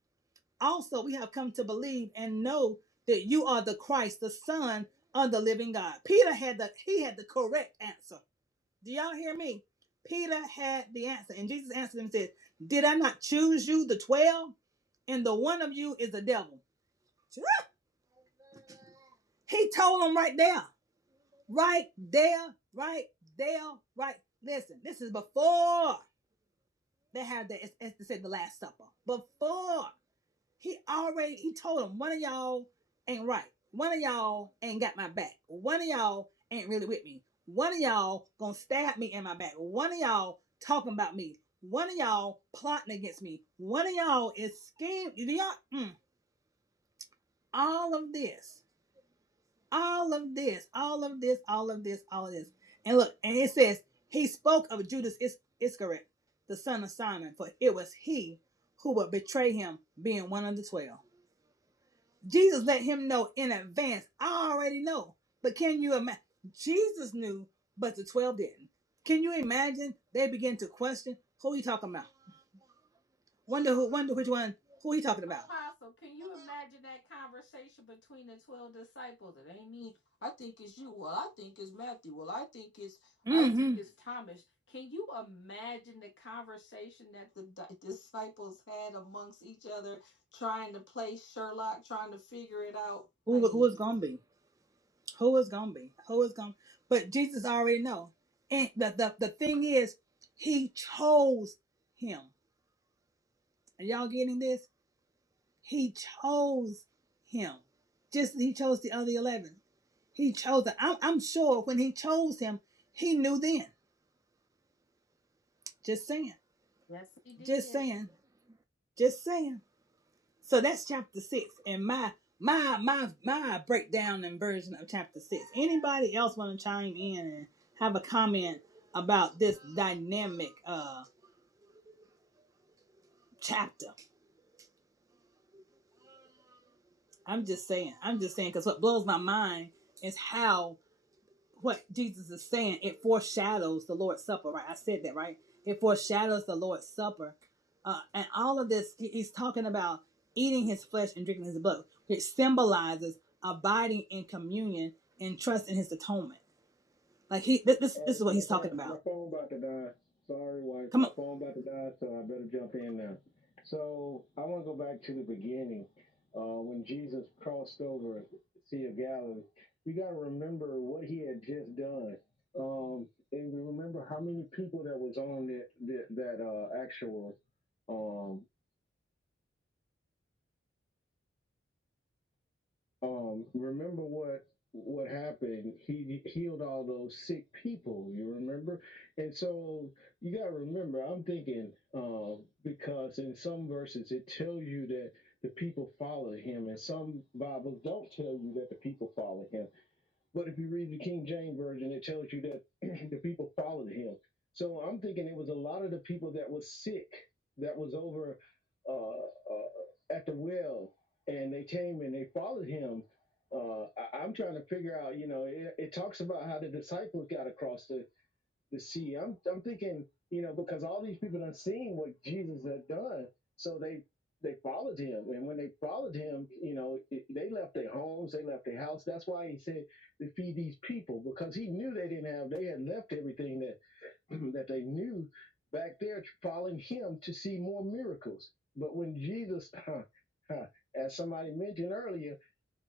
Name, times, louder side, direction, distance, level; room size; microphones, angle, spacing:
voice 1, 0.6-2.8 3.1-4.8 5.1-8.2 8.8-9.6 10.1-12.3 12.6-14.5 15.1-16.6 17.3-17.6 18.5-18.9 19.5-20.7 21.5-23.0 23.4-24.1 24.4-26.0 27.1-28.7 29.1-29.9 30.6-32.6 33.1-33.4 33.7-36.2 36.5-37.2 37.5-40.3 40.6-41.3 41.6-44.5 44.8-45.9 47.5-48.4 49.7-52.5 52.8-53.8 54.1-55.3 55.6-56.0 56.5-58.4 58.8-61.0 62.2-65.1 65.4-66.2 66.6-67.4 67.8-68.5 69.1-71.2 71.4-72.1 73.5-74.5 74.8-75.5 76.4-76.5 83.3-83.8 93.3-94.2 95.1-96.5 96.9-98.1 98.5-99.9 100.4-101.5 102.0-102.3 103.8-104.6 105.6-106.8 107.3-107.6 108.1-109.5 110.2-112.6 113.0-113.7 115.8-116.3 117.4-118.1 119.0-119.6 120.5-122.1 122.4-127.5 127.8-128.6 128.9-131.1 133.4-133.9 135.5-135.6 136.1-136.2 137.3-139.7 140.0-140.7 141.6-145.3 145.7-147.3 147.8-150.0 150.4-151.8 152.1-153.1 153.4-154.9 155.2-156.4 157.3-158.9 160.9-161.1, right 2 dB, 20° right, 0.4 m, -31 dB
voice 2, 75.3-79.9 80.2-83.0 83.3-83.5 83.8-93.1 93.3-93.7 116.9-117.8, left 1 dB, 70° left, 0.8 m, -43 dB
voice 3, 157.9-159.9 160.3-163.2 163.6-165.9 166.3-168.3 168.7-172.2 172.5-177.3 177.9-178.4 183.0-184.4 184.7-199.8 200.3-204.2 204.5-207.2 207.6-208.5 208.8-210.9 211.3-213.0 213.5-218.0 218.7-220.0 220.3-223.3 223.6-224.0 224.4-238.5 238.8-240.0 240.5-240.7 240.9-242.7, left 1 dB, 30° left, 0.6 m, -39 dB
4.4 x 2.0 x 2.2 m
head